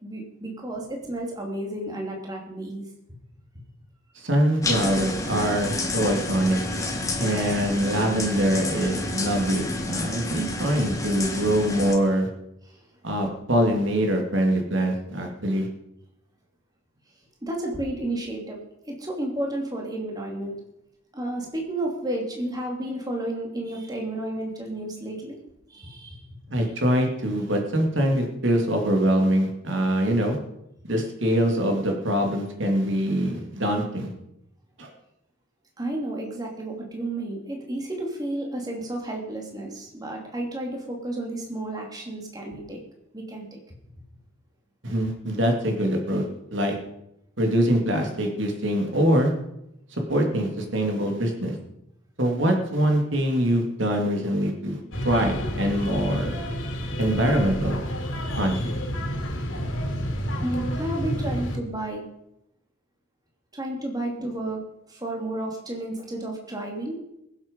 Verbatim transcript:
Be- because it smells amazing and attract bees. Sunflowers are so iconic, and lavender is lovely. Uh, I've been trying to grow more uh, pollinator-friendly plants, actually. That's a great initiative. It's so important for the environment. Uh, speaking of which, you have been following any of the environmental news lately? I try to, but sometimes it feels overwhelming. Uh, you know, the scales of the problems can be daunting. I know exactly what you mean. It's easy to feel a sense of helplessness, but I try to focus on the small actions can we take. We can take. Mhm. That's a good approach. Like reducing plastic using or supporting sustainable business. So, what's one thing you've done recently to try and more environmental conscious? Mm, I have been trying to buy trying to bike to work for more often instead of driving.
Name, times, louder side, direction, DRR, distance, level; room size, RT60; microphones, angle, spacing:
voice 1, 0.0-2.9 12.7-12.8 17.4-18.6 18.9-20.6 21.1-25.4 25.7-26.2 26.5-26.7 35.8-42.8 43.1-43.6 60.4-62.0 63.5-64.6 64.9-67.0, right 1 dB, 20° right, 0 dB, 2.7 m, -32 dB
voice 2, 4.2-6.6 7.2-12.3 13.0-15.7 26.5-30.4 30.8-34.1 34.8-34.9 44.8-46.2 46.5-46.8 47.4-49.3 50.1-51.6 52.2-56.4 57.0-57.8 58.4-58.7, right 1 dB, 65° right, 3 dB, 2.5 m, -24 dB
sound 1, 4.6-12.0, left 2 dB, 15° left, 1.6 m, -30 dB
sound 2, 54.9-61.6, equal, 75° left, 2.9 m, -29 dB
22.0 x 7.8 x 5.3 m, 0.83 s
head